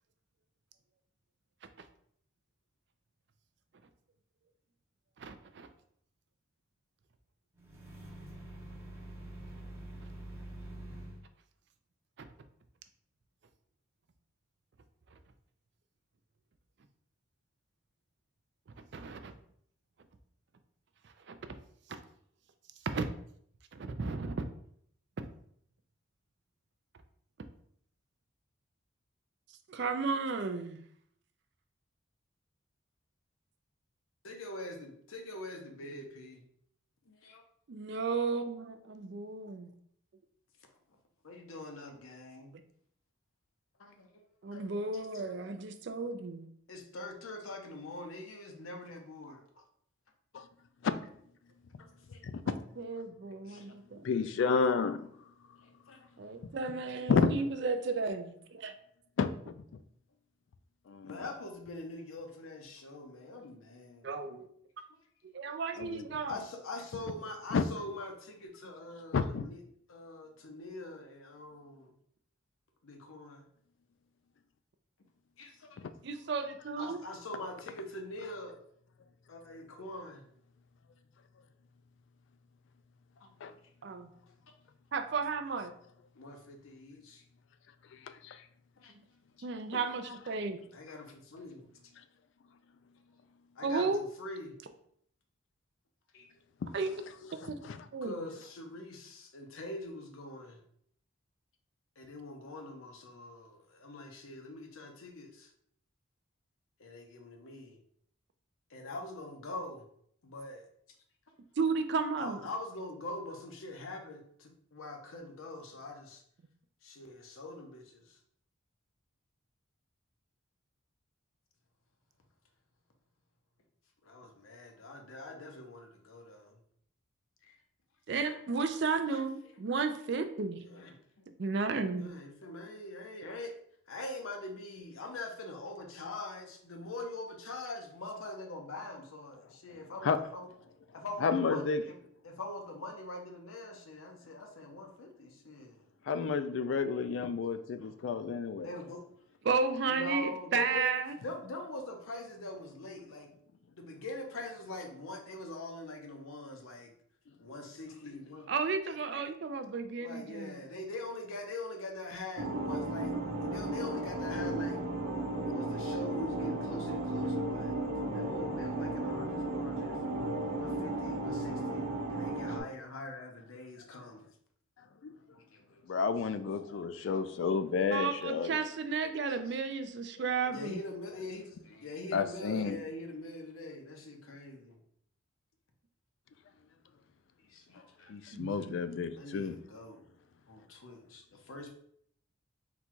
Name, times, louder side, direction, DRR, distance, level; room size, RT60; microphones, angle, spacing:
voice 1, 5.2-5.7 18.9-19.3 21.3-21.4 22.9-23.0 23.7-24.4 29.7-30.8 37.7-39.7 44.4-46.5 52.5-54.1 56.2-58.7 64.0-64.5 65.2-66.4 76.0-77.0 83.8-84.1 84.9-85.7 89.4-90.6 93.6-94.0 96.7-96.9 97.5-97.6 97.9-98.2 111.6-112.4 128.1-130.6 131.4-132.1 149.5-151.1 158.5-160.6 177.9-180.8 188.3-188.5, right 4 dB, 55° right, 8 dB, 0.4 m, -33 dB
sound 1, 7.6-11.2, right 1 dB, 10° right, 0.6 m, -46 dB
voice 2, 34.2-36.4 37.0-37.4 38.8-38.9 39.5-39.6 41.2-42.5 43.8-44.1 44.5-45.4 46.7-49.6 51.8-52.2 53.4-53.7 55.6-56.0 61.0-64.2 66.3-69.6 69.9-71.9 72.8-73.5 75.4-75.8 76.8-78.6 79.3-80.2 83.2-83.5 86.1-87.2 88.8-88.9 89.4-89.5 90.7-91.7 93.5-94.6 96.1-96.3 97.4-97.5 98.0-100.6 102.0-105.5 106.8-107.8 108.7-109.8 110.2-110.6 112.2-116.2 116.8-118.2 124.0-126.6 127.4-127.6 129.1-129.2 130.6-131.3 132.0-133.5 133.9-140.5 140.9-141.9 142.2-146.1 146.4-147.4 147.8-147.9 148.6-149.0 149.9-150.9 151.2-153.3 153.7-156.9 157.4-158.5 160.0-163.1 163.4-164.8 165.5-167.8 168.1-170.0 170.5-174.3 175.3-175.8 176.7-177.1 179.3-179.5 180.1-184.8 187.4-188.8 189.2-190.0 190.5-191.7, left 2 dB, 85° left, 3 dB, 0.7 m, -44 dB
voice 3, 54.0-55.0 57.1-57.3 59.2-59.3 60.9-61.2 65.7-66.1 67.5-67.6 69.1-69.5 83.4-83.5 88.2-88.4 89.7-89.8 97.4-97.8 140.0-140.2 141.2-141.8 146.1-148.7 175.0-175.1 175.9-178.6 182.1-182.8 188.1-189.5, left 5 dB, 65° left, 11 dB, 0.3 m, -30 dB
sound 2, 162.4-172.6, right 1 dB, 85° right, 1.0 m, -34 dB
3.9 x 2.3 x 4.4 m, 0.66 s
head